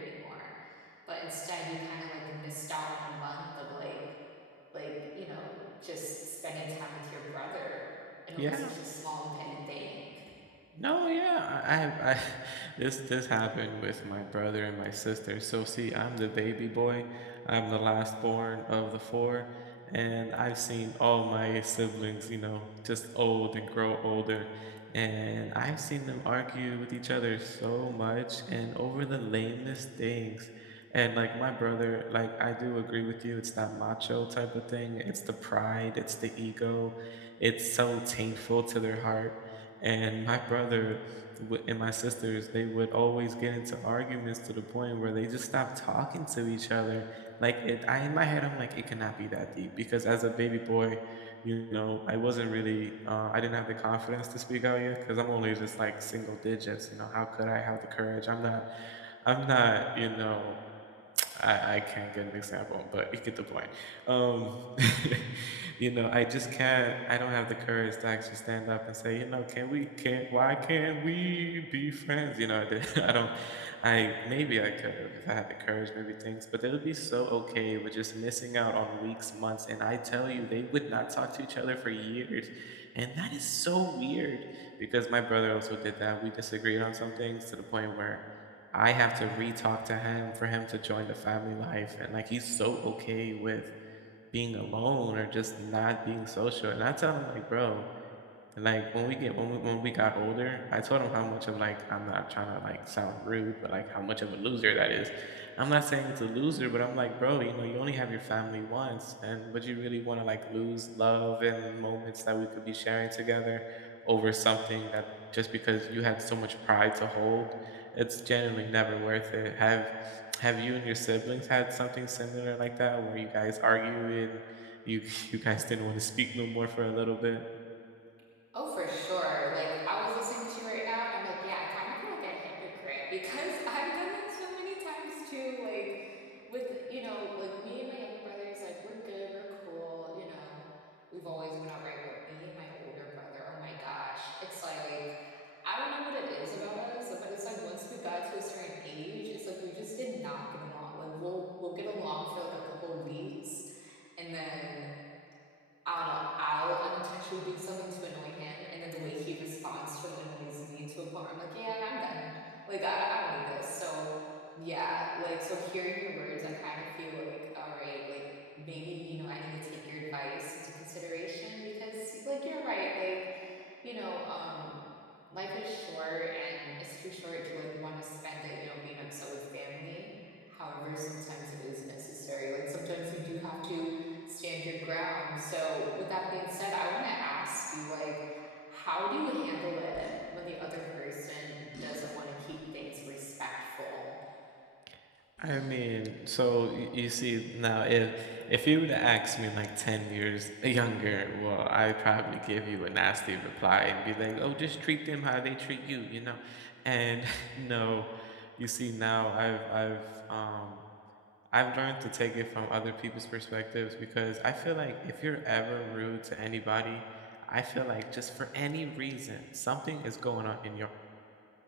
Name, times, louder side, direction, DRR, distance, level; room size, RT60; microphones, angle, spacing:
voice 1, 0.0-4.0 4.7-7.9 8.3-10.2 128.5-140.6 141.1-154.9 155.8-162.2 162.7-164.3 164.6-168.2 168.6-174.7 175.3-194.2, right 1 dB, 25° right, -7 dB, 2.8 m, -39 dB
voice 2, 8.4-8.7 10.7-41.0 41.4-60.6 61.2-88.2 88.7-93.6 94.3-97.8 98.6-115.0 115.3-127.4 195.4-210.0 210.3-210.8 211.5-217.0 217.5-220.9, right 4 dB, 50° right, 9 dB, 0.6 m, -32 dB
sound 1, 189.9-190.2 191.7-192.0 192.4-192.8 194.2-194.5 195.1-195.8 196.8-196.9, equal, 55° left, 3.4 m, -50 dB
20.0 x 7.9 x 7.2 m, 2.7 s
head